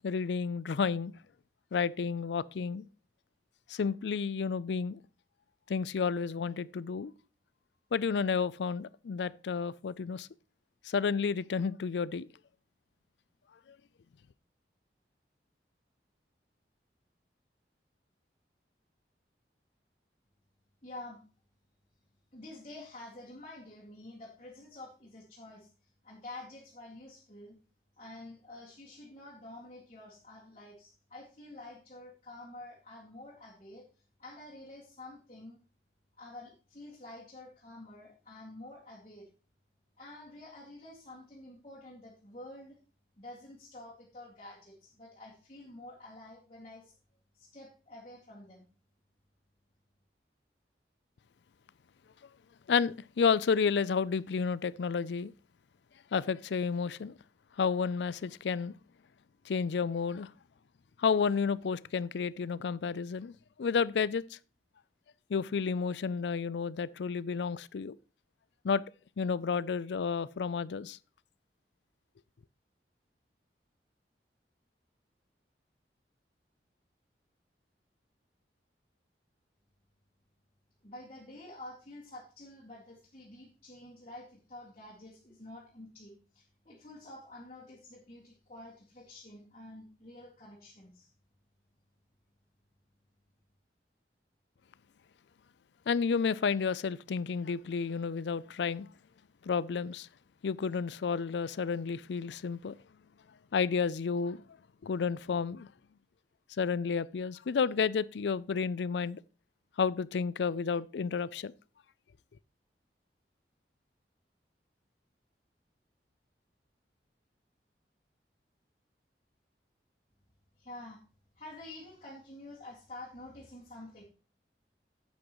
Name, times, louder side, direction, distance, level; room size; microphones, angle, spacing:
voice 1, 0.0-1.1 1.7-2.8 3.7-5.0 5.7-7.1 7.9-10.3 10.8-12.3 52.7-55.3 56.1-57.2 57.6-58.7 59.5-60.3 61.0-64.4 65.3-67.9 68.6-68.8 69.2-71.0 95.9-98.9 99.4-100.1 100.4-102.8 103.5-104.4 104.8-105.7 106.6-109.2 109.8-111.5, left 5 dB, 80° left, 0.4 m, -31 dB
voice 2, 20.8-21.2 22.3-27.6 28.0-33.9 34.2-35.6 36.2-39.3 40.0-42.8 43.2-47.0 47.3-48.7 80.8-91.1 120.6-121.0 121.4-124.0, left 2 dB, 35° left, 2.1 m, -49 dB
11.0 x 8.4 x 3.1 m
head